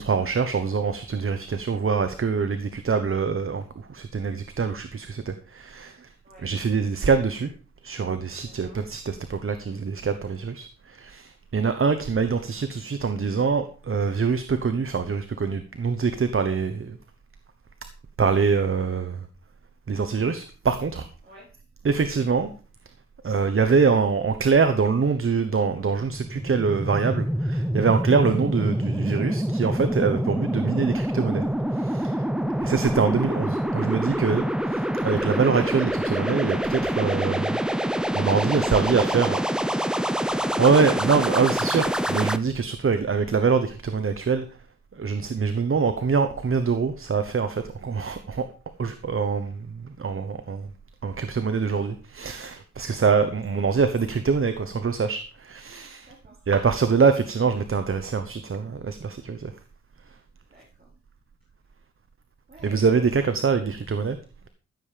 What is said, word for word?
la recherche en faisant ensuite une vérification, voir est-ce que l'exécutable, euh, c'était un exécutable ou je sais plus ce que c'était. Ouais. J'ai fait des, des scans dessus, sur des sites, il y avait plein de sites à cette époque-là qui faisaient des scans pour les virus. Et il y en a un qui m'a identifié tout de suite en me disant euh, virus peu connu, enfin virus peu connu, non détecté par les, par les, euh, les antivirus. Par contre, ouais. effectivement, il euh, y avait en, en clair dans le nom du, dans, dans je ne sais plus quelle variable, il y avait en clair le nom de, du, du virus qui en fait avait pour but de miner les crypto-monnaies. Et ça c'était en deux mille onze. Donc je me dis que avec la valeur actuelle des crypto-monnaies, il a peut-être euh, on a envie de servir à faire. Ouais, ouais, non, ah oui, c'est sûr. Mais je me dis que surtout avec, avec la valeur des crypto-monnaies actuelles, je ne sais, mais je me demande en combien, combien d'euros ça a fait en fait en, en, en, en, en, en crypto-monnaie d'aujourd'hui. Parce que ça, mon ordi a fait des crypto-monnaies, quoi, sans que je le sache. Et à partir de là, effectivement, je m'étais intéressé ensuite à la cybersécurité. D'accord. Ouais. Et vous avez des cas comme ça avec des crypto-monnaies ?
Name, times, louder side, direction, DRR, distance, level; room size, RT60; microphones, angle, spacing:
voice 1, 0.0-6.1 6.4-7.5 7.8-17.0 18.2-19.3 19.9-21.1 21.8-22.5 23.2-31.5 31.7-32.3 32.6-39.4 40.2-44.5 44.9-48.5 48.8-50.7 51.0-56.1 56.5-59.5 60.1-60.2 62.6-64.2, right 5 dB, 45° right, 9 dB, 1.0 m, -24 dB
voice 2, 8.4-8.8 21.2-21.5 32.5-32.8 53.0-53.2 56.1-56.5 56.9-57.0 60.5-60.9 62.5-62.8, right 1 dB, 30° right, -4 dB, 4.3 m, -48 dB
sound 1, 25.9-42.4, equal, 5° right, 0.6 m, -26 dB
14.5 x 7.6 x 5.1 m, 0.37 s
wide cardioid pair, 125°, 29 cm